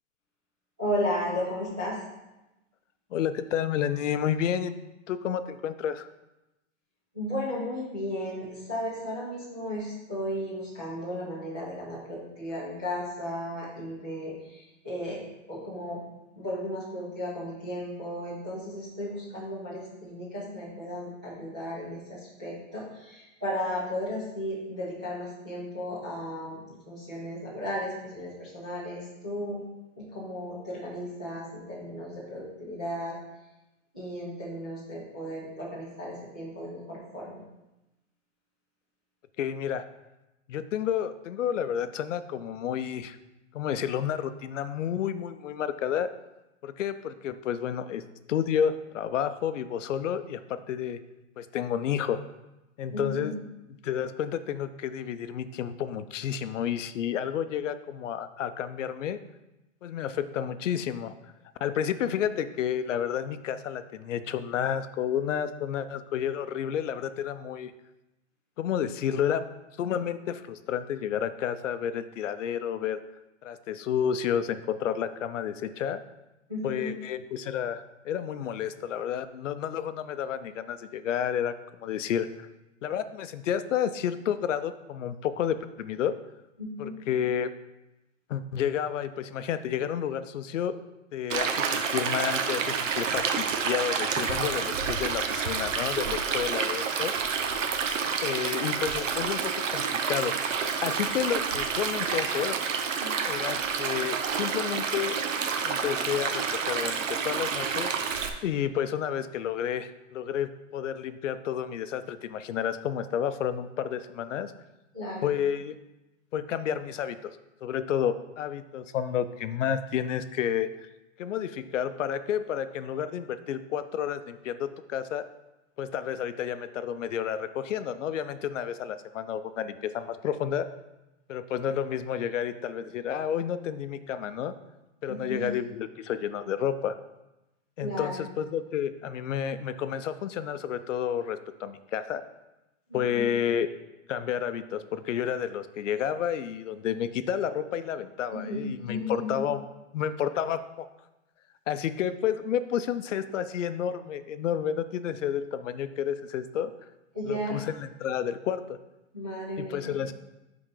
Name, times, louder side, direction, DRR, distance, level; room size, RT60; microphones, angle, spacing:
voice 1, 0.8-2.0 7.1-15.2 15.5-16.0 16.3-29.6 30.0-33.2 33.9-37.4 52.9-53.4 76.5-76.9 86.6-87.0 103.0-103.1 114.9-115.3 135.1-135.5 137.8-138.2 142.9-143.2 148.3-149.4 157.1-157.6 159.1-160.0, left 1 dB, 5° right, -11 dB, 0.4 m, -34 dB
voice 2, 3.1-4.7 5.1-6.1 39.4-39.8 40.5-43.2 43.5-46.1 46.6-48.0 48.3-51.0 51.4-52.2 52.8-53.3 53.8-59.2 59.8-61.1 61.6-67.7 68.6-69.5 69.8-73.0 73.4-76.0 76.6-81.5 81.8-82.5 82.8-86.1 86.8-87.5 88.3-90.7 91.1-97.1 98.2-100.3 100.8-102.6 103.3-105.2 105.6-107.9 108.4-114.5 115.2-115.8 116.3-117.2 117.6-120.7 121.2-125.2 125.8-130.7 131.3-134.5 135.0-137.0 137.8-142.2 142.9-143.7 144.1-149.6 149.9-150.9 151.7-156.7 157.2-158.8 159.5-160.1, left 9 dB, 75° left, 12 dB, 0.6 m, -30 dB
Stream, 91.3-108.3, right 6 dB, 80° right, 1.0 m, -29 dB
9.7 x 3.9 x 3.7 m, 0.99 s
hypercardioid pair, 170°, 38 cm